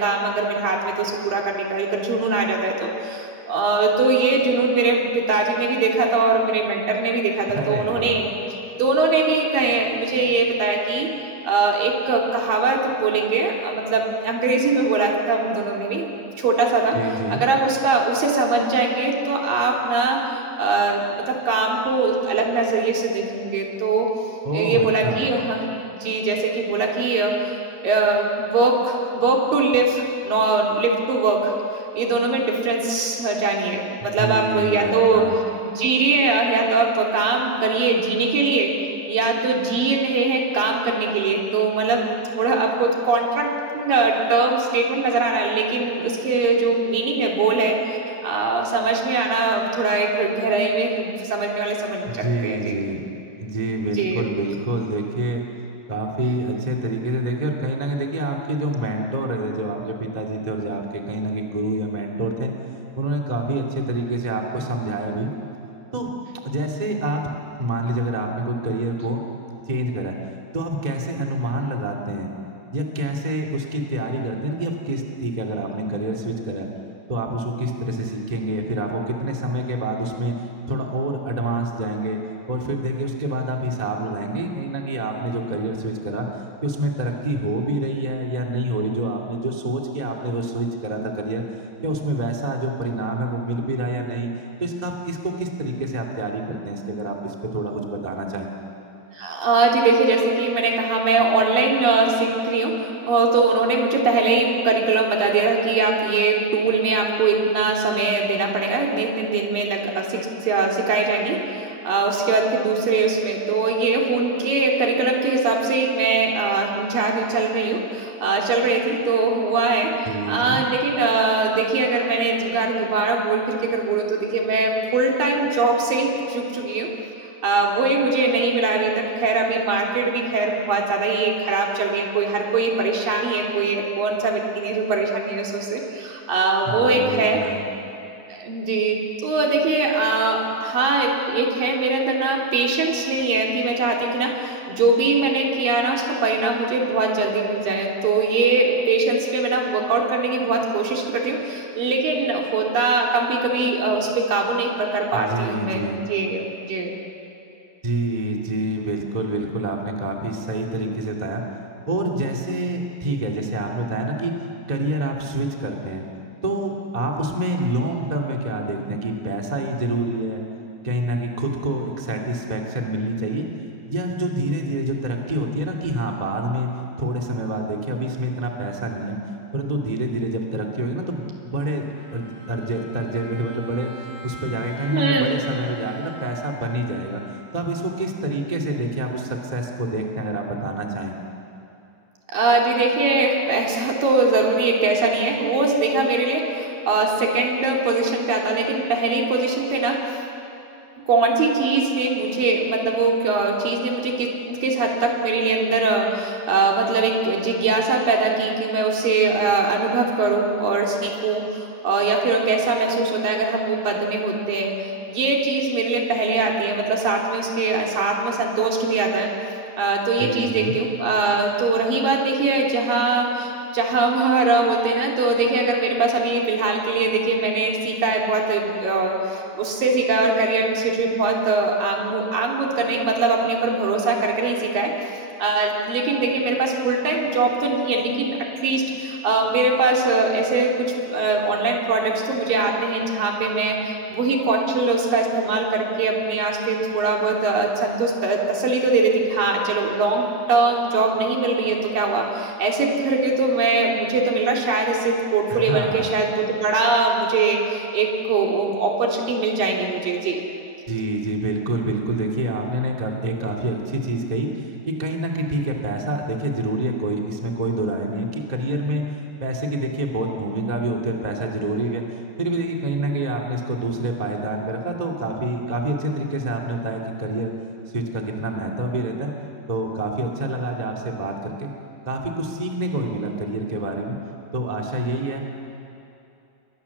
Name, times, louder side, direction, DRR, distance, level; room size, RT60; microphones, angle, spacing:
voice 1, 0.0-8.3 8.8-11.1 11.4-17.0 17.3-24.1 24.5-25.6 26.0-27.5 27.8-35.3 35.6-38.8 39.1-52.1 52.4-52.8 53.8-54.2 99.1-126.9 127.4-137.4 138.3-155.8 156.1-156.9 184.9-185.3 192.3-200.0 201.1-219.3 219.8-234.9 235.4-260.4, right 3 dB, 70° right, 0 dB, 4.5 m, -21 dB
voice 2, 7.5-8.2 16.9-17.4 24.4-25.3 34.0-35.3 52.1-53.0 53.4-55.4 55.9-62.5 63.0-65.3 65.9-66.1 66.4-67.2 67.6-69.2 69.7-70.1 70.5-72.3 72.7-76.7 77.1-80.4 80.7-82.2 82.5-86.3 86.6-91.5 91.8-94.3 94.6-98.5 120.1-120.6 136.6-137.6 155.1-156.0 157.8-161.5 161.8-164.3 164.7-166.0 166.4-170.4 170.8-173.5 173.9-176.7 177.0-179.2 179.5-183.9 184.2-187.2 187.5-191.1 220.2-220.8 255.5-256.1 260.9-269.1 269.4-272.0 272.4-277.5 277.9-279.3 279.7-281.7 282.1-284.2 284.5-285.4, right 1 dB, 15° right, 0 dB, 1.9 m, -26 dB
Bowed string instrument, 182.0-188.4, right 1 dB, 5° left, 5.9 m, -41 dB
29.5 x 23.5 x 7.2 m, 2.7 s
omnidirectional pair, 4.1 m